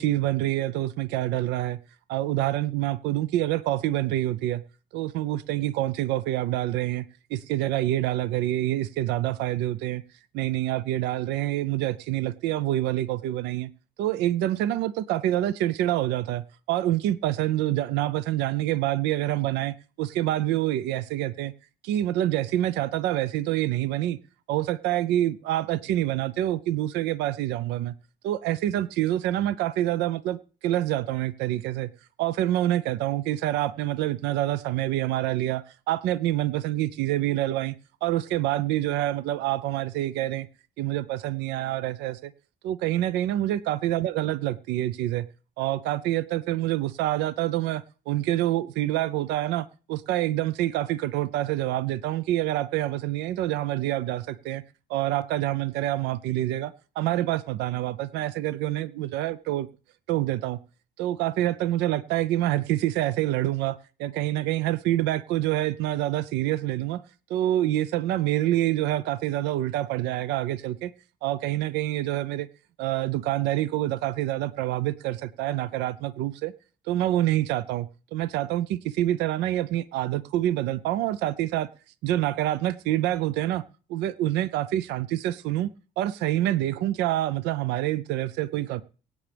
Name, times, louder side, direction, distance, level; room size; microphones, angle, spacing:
voice 1, 0.0-1.8 2.1-4.6 4.9-7.0 7.3-10.0 10.3-13.7 14.0-21.5 21.8-24.2 24.5-27.9 28.2-31.9 32.2-37.7 38.0-40.5 40.8-42.3 42.6-45.3 45.6-54.6 54.9-59.7 60.1-60.6 61.0-67.0 67.3-70.9 71.2-72.5 72.8-76.5 76.9-81.7 82.0-83.6 83.9-85.7 86.0-88.8, right 14 dB, 85° right, 0.6 m, -26 dB
23.5 x 8.6 x 3.4 m
cardioid pair, 110°, 17 cm